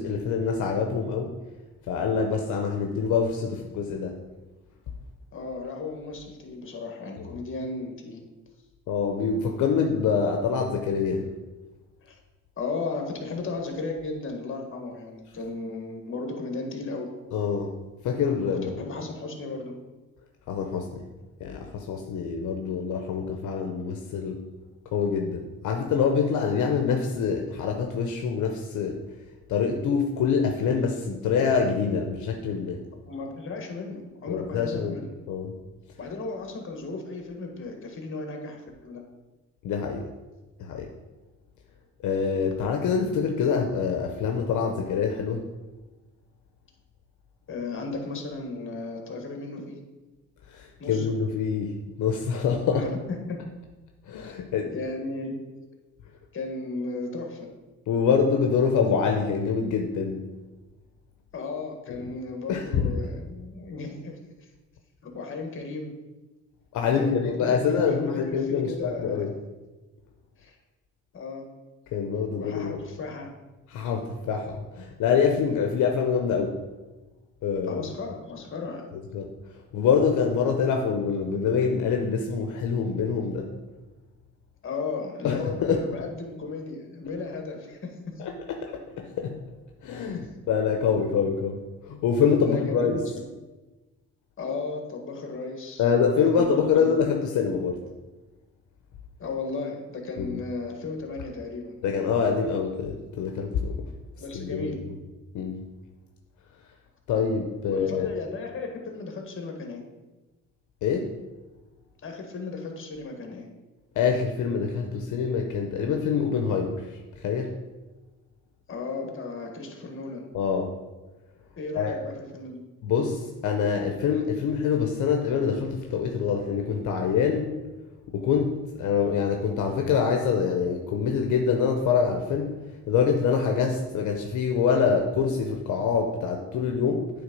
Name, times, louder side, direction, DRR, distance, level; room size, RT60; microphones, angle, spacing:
voice 1, 0.0-1.3 1.9-4.2 7.2-7.3 8.9-11.3 17.3-17.7 18.0-18.8 20.5-21.0 21.4-24.5 24.9-29.0 29.5-32.8 34.3-35.0 35.3-35.5 39.6-40.1 40.6-40.9 42.0-45.5 50.5-52.9 54.1-54.7 57.9-60.3 61.9-62.0 62.5-62.9 66.7-69.3 71.9-72.8 73.7-76.6 77.4-77.8 79.1-83.5 85.2-85.8 88.2-89.4 89.8-93.0 95.8-97.8 100.2-100.3 101.8-103.9 104.3-104.7 105.3-105.6 107.1-108.1 110.8-111.1 114.0-117.5 120.3-120.8 121.8-122.0 122.8-127.6 128.1-132.6 132.9-137.1, left 6 dB, 75° left, 3 dB, 0.8 m, -25 dB
voice 2, 5.3-8.2 12.0-12.2 12.6-17.1 18.6-19.7 33.1-35.1 36.0-39.0 47.5-49.8 50.8-51.1 52.7-52.9 53.3-53.4 54.2-54.3 54.7-55.4 56.3-57.5 61.3-64.5 65.0-65.9 67.0-69.3 70.4-70.6 71.1-71.5 72.3-73.3 77.7-78.9 84.6-87.9 90.0-90.2 92.4-93.3 94.4-95.8 96.3-96.9 99.2-101.8 104.2-104.8 107.7-109.9 112.0-113.5 118.7-120.3 121.6-122.6, left 3 dB, 45° left, 2 dB, 1.6 m, -35 dB
8.7 x 3.6 x 5.3 m, 1.2 s
cardioid pair, 90°, 30 cm